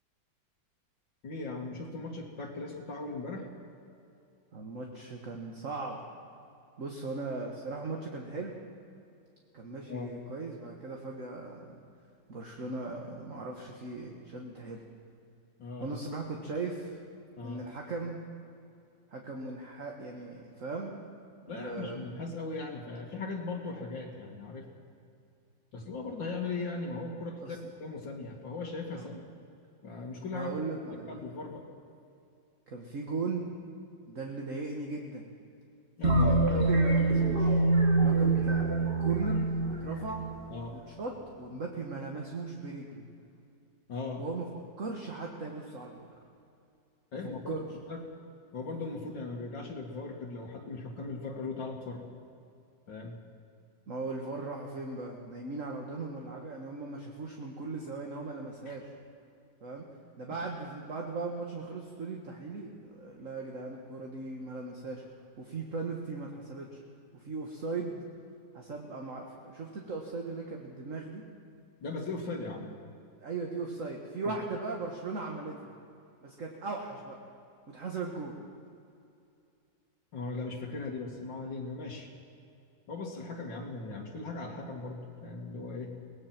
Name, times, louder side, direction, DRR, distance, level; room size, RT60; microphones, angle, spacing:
voice 1, 1.2-3.5 9.9-10.1 15.6-16.0 17.4-17.6 21.5-24.7 25.7-29.2 29.8-30.5 31.1-31.6 36.0-36.3 40.5-40.8 43.9-44.2 47.1-47.6 47.9-48.0 48.5-52.1 52.9-53.2 58.7-58.8 71.8-72.7 80.1-82.1 82.9-85.9, left 3 dB, 75° left, -1 dB, 2.6 m, -38 dB
voice 2, 4.5-6.0 6.8-8.6 9.5-11.8 12.3-14.9 15.8-16.9 17.4-18.2 19.1-21.0 21.5-22.0 27.4-27.6 29.0-29.1 30.3-31.2 32.7-33.5 34.1-35.3 36.1-37.6 38.0-40.2 40.7-43.1 44.2-44.5 44.8-46.2 47.5-47.6 53.9-58.9 59.6-59.8 60.2-65.0 65.4-66.8 67.1-68.1 68.5-71.2 73.2-75.7 76.2-77.2 77.7-78.4, right 3 dB, 45° right, 0 dB, 1.8 m, -38 dB
sound 1, 36.0-40.7, right 2 dB, 30° right, 2.3 m, -25 dB
23.5 x 18.5 x 6.0 m, 2.5 s
omnidirectional pair, 2.0 m